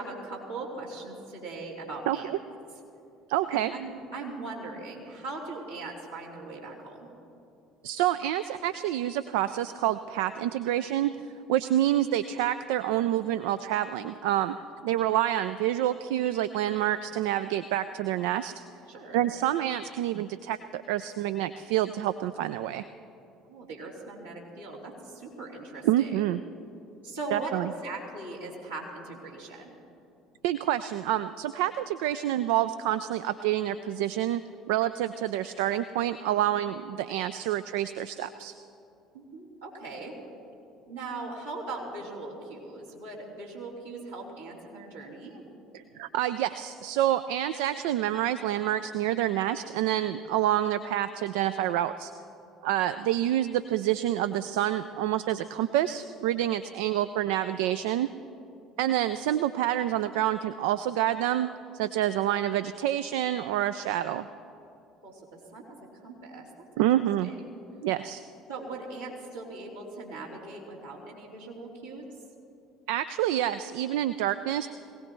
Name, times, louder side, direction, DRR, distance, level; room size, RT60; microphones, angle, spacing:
voice 1, 0.0-2.3 3.5-7.1 18.9-19.2 23.5-26.2 27.0-29.8 39.1-40.1 40.9-45.4 53.6-53.7 65.0-65.7 66.0-66.5 66.8-67.4 68.5-72.1, right 3 dB, 85° right, -9 dB, 3.4 m, -40 dB
voice 2, 2.1-2.4 3.3-3.7 7.8-18.5 19.1-22.8 25.8-26.4 27.3-27.7 30.4-34.4 34.7-38.5 45.7-52.1 52.6-58.1 58.8-61.5 61.7-64.3 66.8-67.3 67.8-68.2 72.9-74.7, right 12 dB, 65° right, 13 dB, 0.3 m, -28 dB
23.0 x 17.5 x 3.1 m, 2.8 s
figure-of-eight pair, 60°, 0 cm